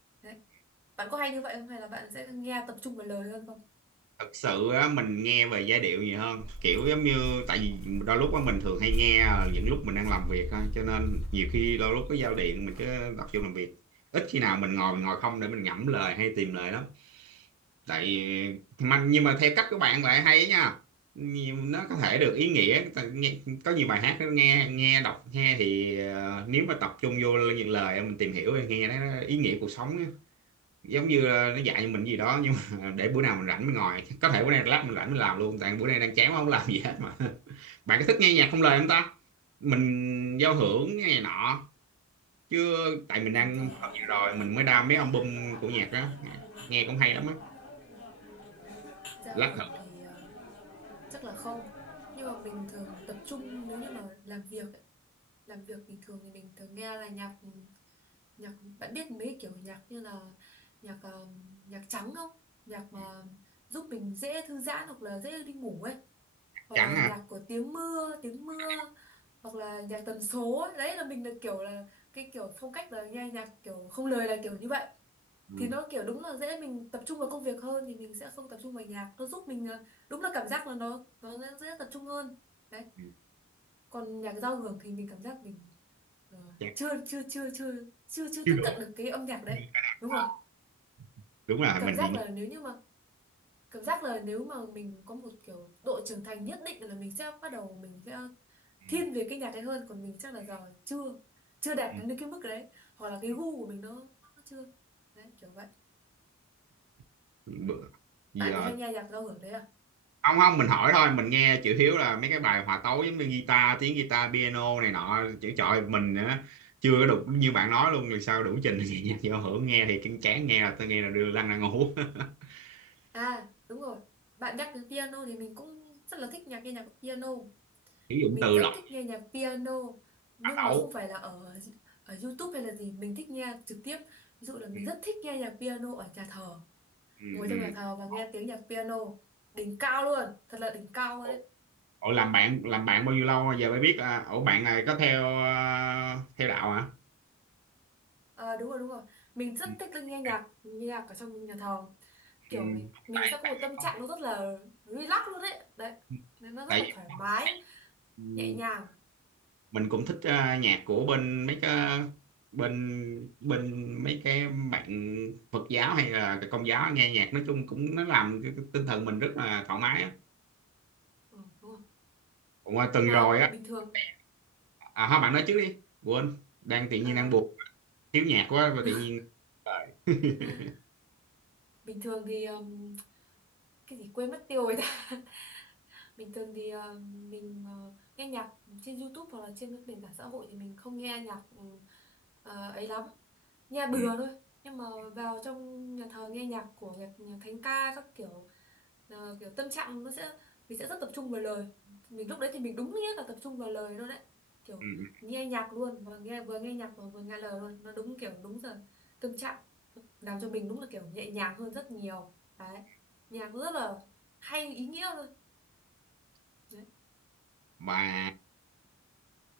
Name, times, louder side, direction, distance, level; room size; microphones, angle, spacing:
voice 1, 1.0-3.6 43.3-44.0 49.2-50.3 51.1-51.8 52.1-54.7 55.5-57.7 58.4-62.3 62.7-63.4 63.7-66.0 66.7-74.9 75.6-82.3 82.7-82.9 83.9-85.7 86.3-89.6 90.0-90.3 91.8-92.8 93.7-98.3 98.9-101.2 101.6-104.1 104.5-104.7 105.1-105.7 108.4-109.7 123.1-124.0 124.4-127.5 128.3-130.0 130.4-136.6 137.3-139.1 139.5-141.4 148.4-156.0 156.4-157.9 158.4-158.9 171.3-171.8 173.0-173.9 177.0-177.3 178.8-179.1 180.4-180.6 181.8-183.0 183.9-192.0 192.4-193.1 193.7-194.4 194.6-198.5 199.1-204.2 204.6-204.9 205.2-208.9 209.2-209.6 210.0-212.3 212.6-212.9 213.3-214.1 214.4-215.3 216.7-216.9, equal, 10° right, 0.4 m, -39 dB
voice 2, 4.2-13.7 14.1-16.9 17.9-20.8 21.2-30.1 30.9-39.1 39.6-41.6 42.5-46.4 46.7-47.4 49.3-49.7 66.8-67.1 75.5-75.7 83.0-83.1 86.6-86.7 88.5-88.7 89.5-90.4 91.5-92.2 107.5-107.9 108.3-108.7 110.2-122.8 128.1-128.8 130.4-130.8 137.2-137.7 138.1-138.2 141.2-141.4 142.0-146.9 149.7-149.8 150.2-150.3 152.5-152.8 153.2-153.5 156.7-157.2 158.2-158.6 159.7-162.1 162.5-170.1 172.7-173.5 173.9-174.1 175.0-175.8 176.0-176.4 176.7-177.4 178.1-179.2 179.7-180.7 193.9-194.1 204.8-205.1 217.8-218.3, right 8 dB, 80° right, 0.3 m, -27 dB
Walk footsteps, 6.4-13.4, left 1 dB, 70° left, 0.7 m, -33 dB
sound 1, 43.6-54.0, left 1 dB, 90° left, 1.0 m, -47 dB
2.1 x 2.1 x 2.8 m
head